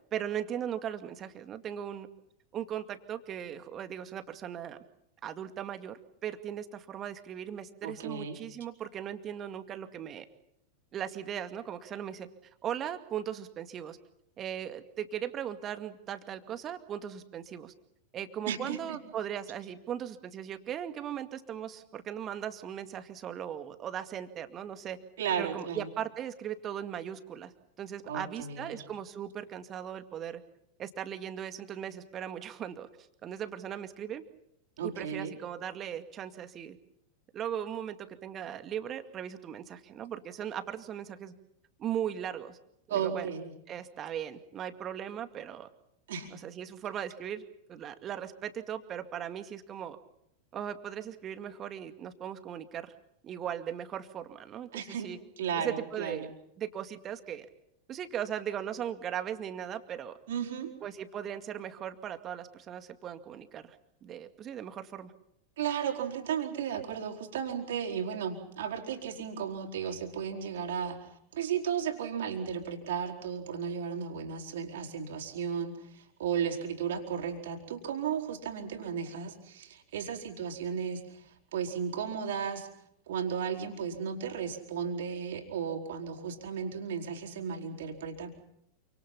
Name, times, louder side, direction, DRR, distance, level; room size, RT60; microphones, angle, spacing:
voice 1, 0.1-2.1 2.5-4.8 5.2-10.3 10.9-12.3 12.6-14.0 14.4-17.7 18.1-25.0 25.4-27.5 27.8-30.4 30.8-32.9 33.2-34.2 34.8-36.8 37.3-41.3 41.8-42.6 42.9-43.3 43.7-45.7 46.3-47.4 47.7-50.0 50.5-52.9 53.2-55.2 55.5-56.3 56.6-57.5 57.9-60.2 60.8-65.1, right 9 dB, 30° right, 9 dB, 2.2 m, -38 dB
voice 2, 7.8-8.4 18.5-19.0 25.2-25.9 28.1-28.8 34.8-35.3 42.9-43.5 46.1-46.3 54.7-55.1 55.4-56.3 60.3-60.7 65.6-82.7 83.1-88.3, right 7 dB, 60° right, 2 dB, 4.6 m, -34 dB
28.5 x 26.0 x 5.9 m, 0.76 s
figure-of-eight pair, 90°, 0 cm